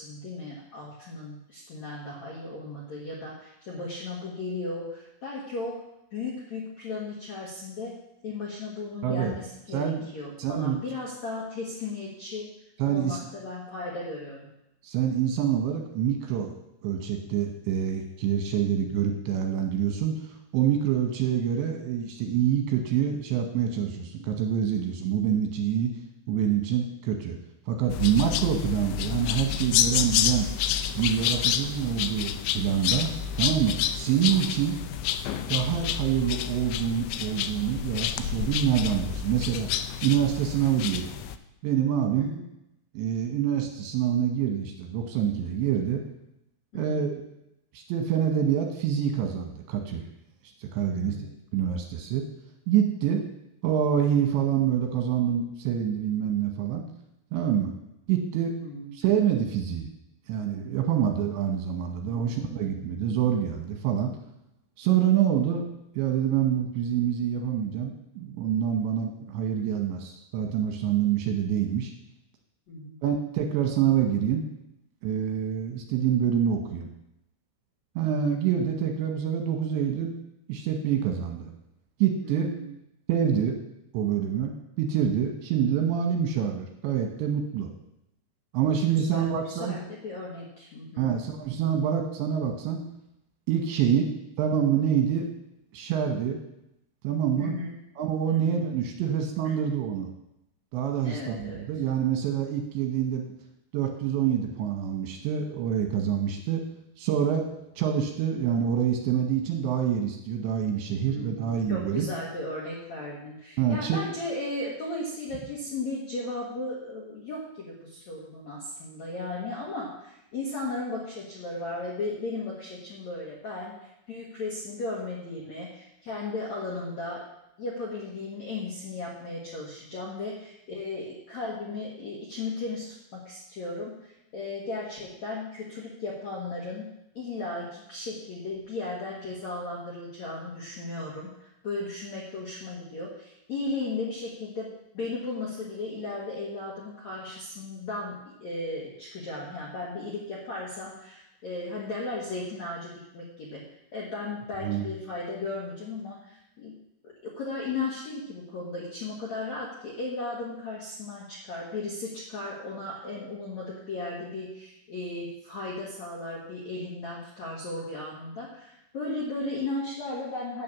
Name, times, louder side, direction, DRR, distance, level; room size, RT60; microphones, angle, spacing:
voice 1, 0.0-5.8 6.1-8.0 8.2-12.5 12.9-14.5 18.5-19.0 34.6-35.0 42.1-42.4 46.7-47.1 50.9-51.3 58.6-58.9 62.0-62.9 72.7-73.0 82.2-82.7 89.0-91.1 93.7-94.0 97.4-97.7 98.3-98.6 99.4-99.5 101.0-101.7 111.0-127.3 127.6-153.6 153.9-156.8 157.0-170.6, left 2 dB, 65° left, -4 dB, 1.8 m, -36 dB
voice 2, 9.0-9.4 9.7-10.0 10.4-10.8 12.8-13.2 14.8-16.5 16.8-25.9 26.3-27.4 27.7-30.5 30.9-34.8 35.5-39.7 40.0-41.2 41.6-42.3 42.9-46.0 46.7-47.1 47.7-50.0 50.6-52.3 52.7-53.2 53.6-56.9 57.3-57.7 58.1-58.6 58.9-59.9 60.3-64.1 64.8-65.7 66.0-71.9 73.0-74.5 75.0-76.9 78.0-80.2 80.5-81.5 82.0-82.5 83.1-83.6 83.9-87.7 88.5-89.8 91.0-92.9 93.5-94.0 94.4-95.3 95.7-96.4 97.0-97.5 98.0-100.1 100.7-103.3 103.7-106.7 107.0-107.5 107.8-112.1 113.6-114.0 154.6-154.8, right 9 dB, 75° right, 3 dB, 3.0 m, -26 dB
sound 1, 27.9-41.4, left 10 dB, 90° left, 2.6 m, -29 dB
9.3 x 8.4 x 7.2 m, 0.85 s
omnidirectional pair, 5.8 m